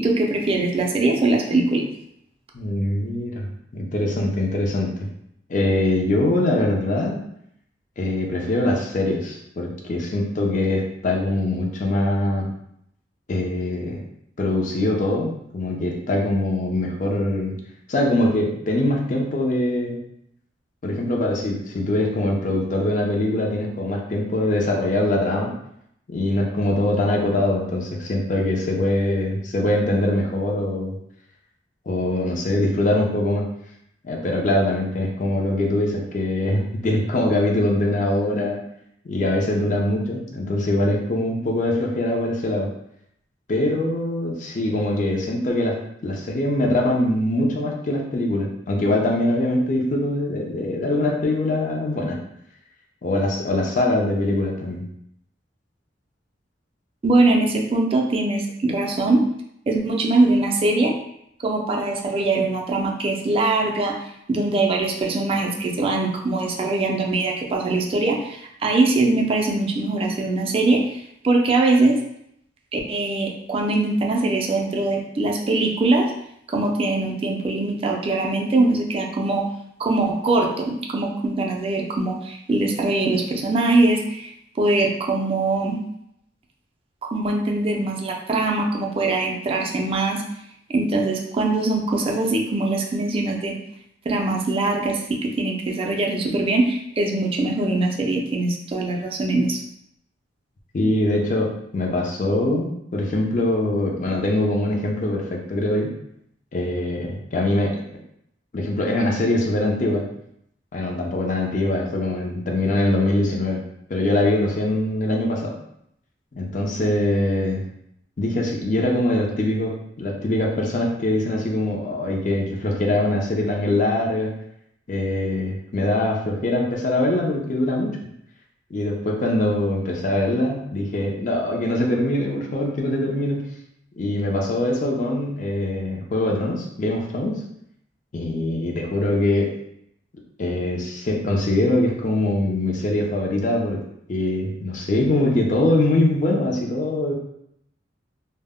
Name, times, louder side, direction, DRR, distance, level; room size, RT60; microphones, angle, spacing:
voice 1, 0.0-1.8 57.0-59.2 59.7-60.9 61.4-64.0 64.3-72.0 72.7-76.1 76.5-79.4 79.8-84.3 84.6-85.8 87.0-90.2 90.7-93.5 94.1-99.6, right 2 dB, 30° right, 0 dB, 0.4 m, -22 dB
voice 2, 2.5-5.1 5.5-7.2 8.0-12.5 13.3-14.0 14.4-17.6 17.9-20.0 20.8-25.5 26.1-31.0 31.9-33.4 34.0-38.6 39.0-42.7 43.5-45.7 46.0-52.2 53.0-54.9 100.7-105.9 106.5-107.7 108.5-110.0 110.7-113.6 113.9-115.5 116.3-117.6 118.2-124.3 124.9-128.0 128.7-133.4 134.0-137.4 138.1-139.5 140.4-143.8 144.1-147.1, left 1 dB, 45° left, -1 dB, 0.4 m, -23 dB
2.1 x 2.0 x 3.4 m, 0.74 s
head